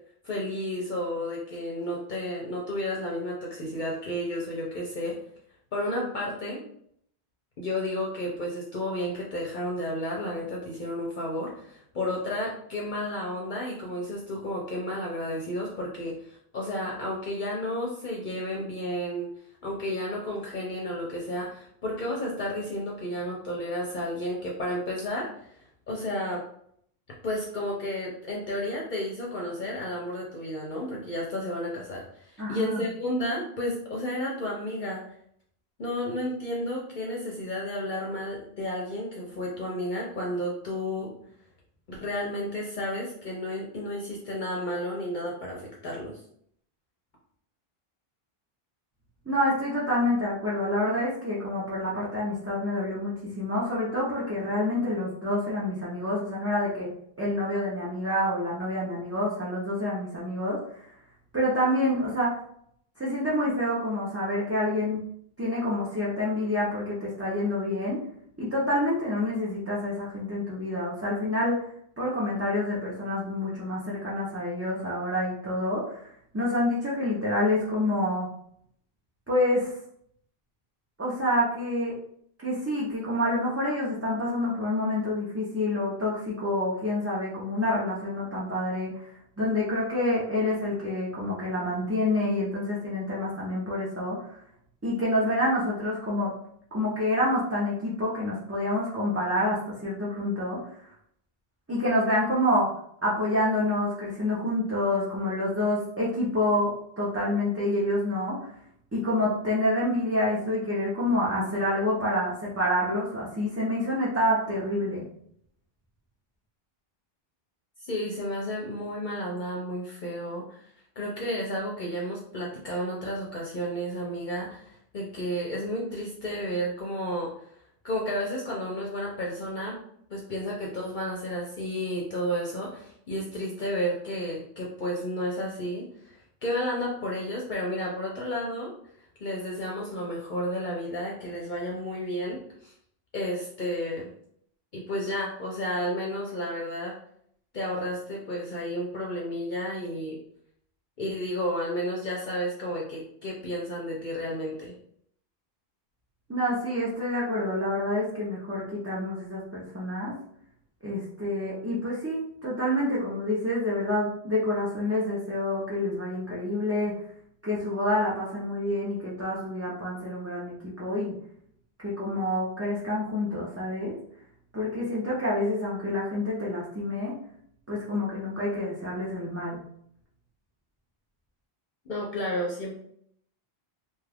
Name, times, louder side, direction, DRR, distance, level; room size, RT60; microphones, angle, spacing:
voice 1, 0.2-5.1 5.7-6.6 7.6-19.3 19.6-25.6 25.9-26.4 27.2-35.0 35.8-41.1 41.9-46.1 117.8-120.6 121.0-127.3 127.8-129.8 130.1-138.7 139.2-142.7 143.1-144.1 144.7-147.0 147.5-150.2 151.0-154.7 181.9-182.8, left 1 dB, 55° left, -3 dB, 0.7 m, -32 dB
voice 2, 32.4-32.8 49.3-56.9 57.2-60.6 61.3-62.4 63.0-65.0 65.4-68.0 68.4-71.7 72.0-76.1 76.3-78.3 79.3-79.7 81.0-82.0 82.4-89.1 89.4-94.4 94.8-96.3 96.7-100.6 101.7-102.7 103.0-108.5 108.9-115.1 156.3-160.2 160.8-166.9 167.4-171.1 171.8-174.0 174.5-177.1 177.7-179.6, left 1 dB, 20° right, -7 dB, 0.5 m, -27 dB
2.8 x 2.3 x 3.4 m, 0.67 s
omnidirectional pair, 1.0 m